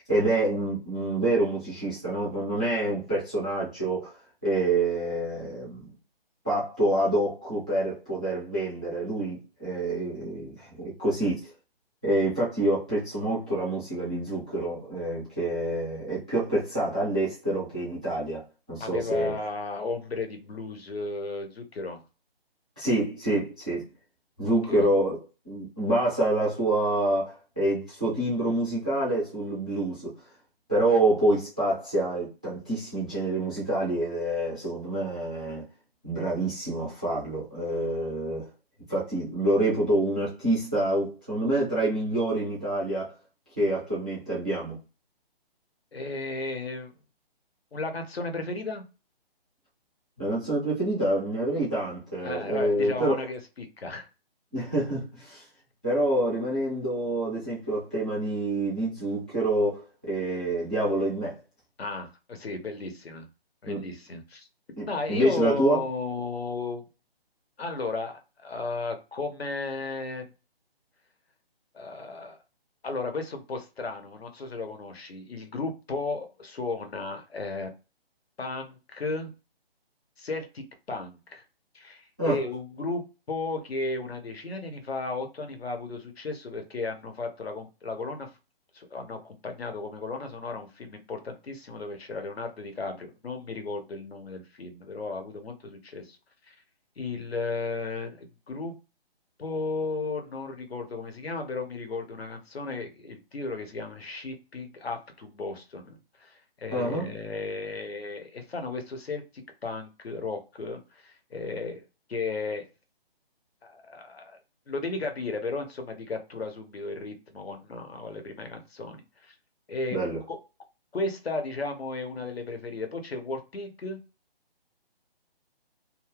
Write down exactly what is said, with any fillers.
ed è un, un vero musicista, no? Non è un personaggio eh, fatto ad hoc per poter vendere, lui eh, è così. E infatti io apprezzo molto la musica di Zucchero, eh, che è più apprezzata all'estero che in Italia. Non so Aveva se... opere di blues uh, Zucchero? Sì, sì, sì. Zucchero basa la sua, eh, il suo timbro musicale sul blues, però poi spazia tantissimi generi musicali ed è secondo me bravissimo a farlo. Eh, infatti lo reputo un artista, secondo me, tra i migliori in Italia che attualmente abbiamo. E... una canzone preferita? La canzone preferita ne avrei tante. Eh, eh, diciamo però... una che spicca. Però rimanendo ad esempio al tema di, di Zucchero, eh, Diavolo in me. Ah, sì, bellissima, bellissima. Mm. No, invece io... la tua? Allora, uh, come... Uh, allora, questo è un po' strano, non so se lo conosci. Il gruppo suona eh, punk, Celtic Punk. È un gruppo che una decina di anni fa, otto anni fa, ha avuto successo perché hanno fatto la, la colonna, hanno accompagnato come colonna sonora un film importantissimo dove c'era Leonardo DiCaprio, non mi ricordo il nome del film, però ha avuto molto successo. Il eh, gruppo non ricordo come si chiama, però mi ricordo una canzone, il titolo che si chiama Shipping Up to Boston, eh, uh-huh. eh, e fanno questo Celtic Punk rock. Eh, che uh, lo devi capire, però insomma ti cattura subito il ritmo con, uh, con le prime canzoni. E co- questa diciamo è una delle preferite. Poi c'è War Pig.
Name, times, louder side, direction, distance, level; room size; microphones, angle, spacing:
voice 1, 0.1-4.1 4.4-5.9 6.4-11.5 12.0-18.4 18.7-19.4 22.8-23.9 24.4-30.2 30.7-35.6 36.0-38.5 38.9-43.1 43.6-44.8 50.2-53.2 54.5-55.4 55.8-61.4 63.7-63.8 64.8-65.8 82.2-82.4 106.7-107.1 119.9-120.2, right 1 dB, 10° right, 0.4 m, -27 dB
voice 2, 18.8-22.0 24.4-24.9 45.9-46.9 47.7-48.8 52.2-54.1 61.8-63.3 63.6-64.4 64.9-66.8 67.6-70.3 71.7-72.4 72.8-77.7 78.4-79.3 80.2-81.4 81.7-88.3 88.7-96.2 96.5-96.6 97.0-98.7 99.4-109.2 109.6-111.8 112.1-112.7 113.6-114.4 114.7-119.0 119.3-119.4 119.7-120.0 120.3-120.4 120.9-124.0, left 3 dB, 80° left, 1.0 m, -34 dB
2.6 x 2.4 x 3.4 m
figure-of-eight pair, 150°, 31 cm